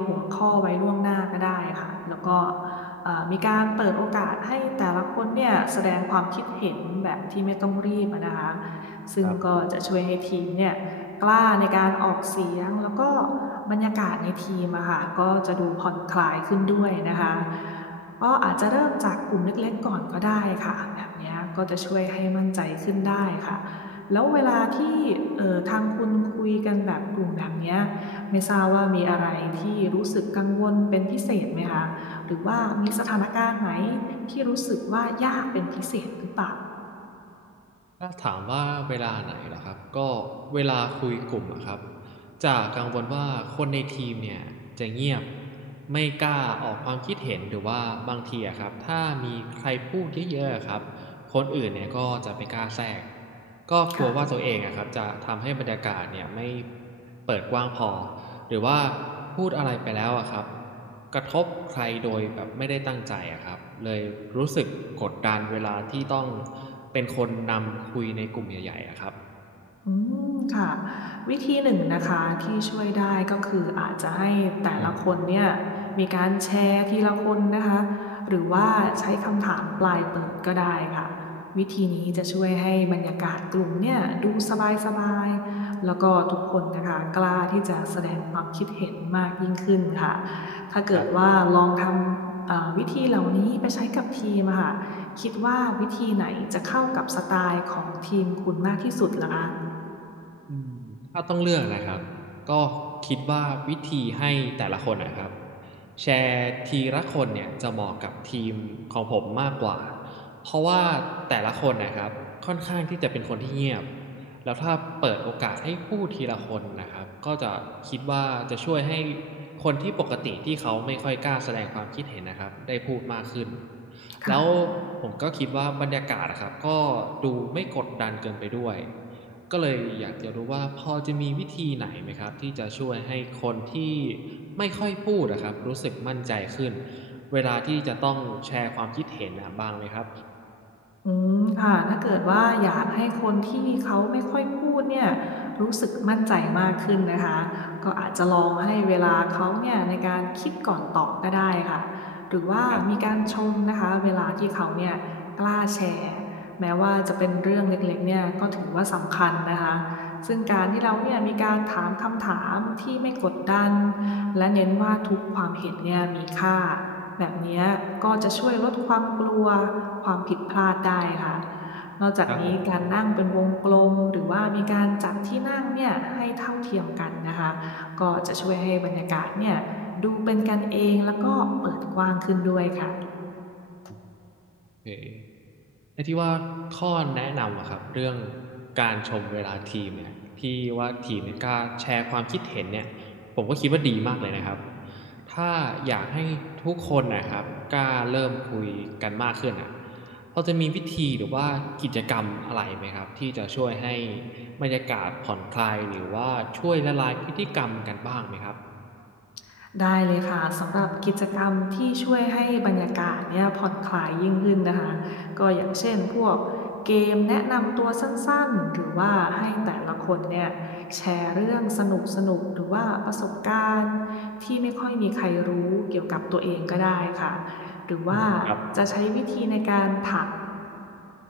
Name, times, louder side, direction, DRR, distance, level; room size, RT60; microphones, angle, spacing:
voice 1, 0.0-34.0 34.3-36.5 54.0-54.1 69.8-92.2 92.5-99.5 124.2-124.4 141.0-183.0 209.6-228.5 228.8-230.2, left 3 dB, 90° left, 7 dB, 0.6 m, -24 dB
voice 2, 38.0-41.8 42.4-45.2 45.9-53.0 53.7-56.7 57.3-60.5 61.1-64.7 65.0-69.1 74.8-75.0 90.9-91.0 100.5-102.0 102.5-105.3 106.0-112.1 112.4-113.8 114.5-119.2 119.6-123.6 123.9-124.7 125.0-128.9 129.5-140.1 152.7-152.8 172.3-172.5 184.9-185.2 186.0-188.4 188.8-190.1 190.4-193.1 193.4-194.6 194.9-199.7 200.1-208.5 228.1-228.6, right 4 dB, 30° right, 9 dB, 0.3 m, -28 dB
12.0 x 11.0 x 3.2 m, 2.9 s
head